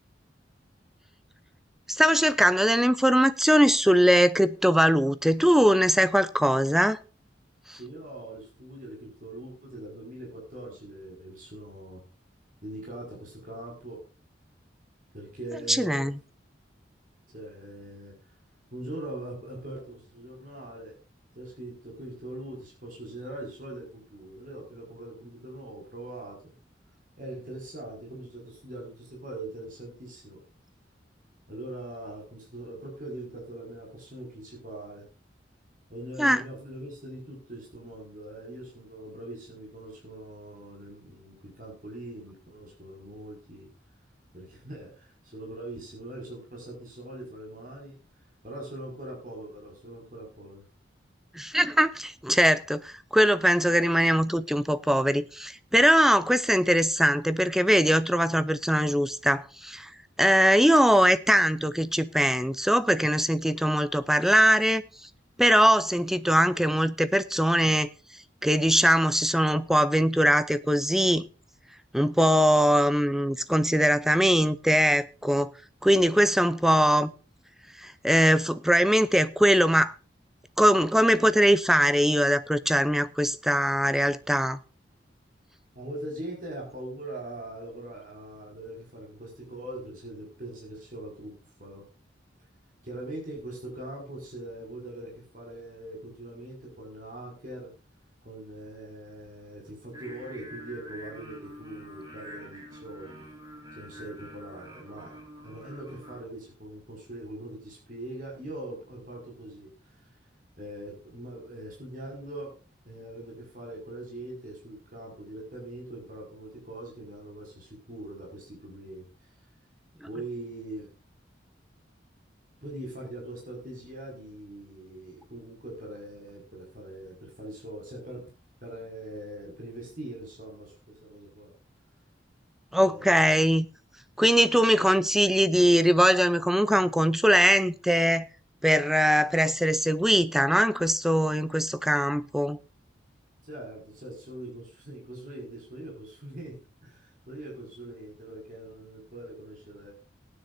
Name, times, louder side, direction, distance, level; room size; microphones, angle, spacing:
voice 1, 1.9-7.0 7.7-7.8 15.7-16.1 36.2-36.4 51.3-59.9 60.2-64.8 65.4-67.9 68.4-71.2 71.9-75.5 75.8-77.1 77.8-79.9 80.6-84.6 132.7-133.7 134.2-138.3 138.6-142.6, equal, ahead, 0.6 m, -22 dB
voice 2, 7.7-12.0 12.6-14.0 15.1-16.1 17.3-18.3 18.7-21.0 21.3-26.5 27.2-30.4 31.5-35.1 35.9-43.7 44.3-48.0 48.4-50.7 85.7-91.8 92.8-97.7 98.2-103.3 103.8-105.2 105.4-110.2 110.6-112.5 112.8-119.3 120.1-120.9 122.6-128.3 128.6-131.5 132.8-133.5 143.4-149.9, right 1 dB, 45° right, 5.8 m, -42 dB
Singing, 99.9-106.2, equal, 20° right, 4.1 m, -46 dB
18.5 x 9.9 x 2.7 m
head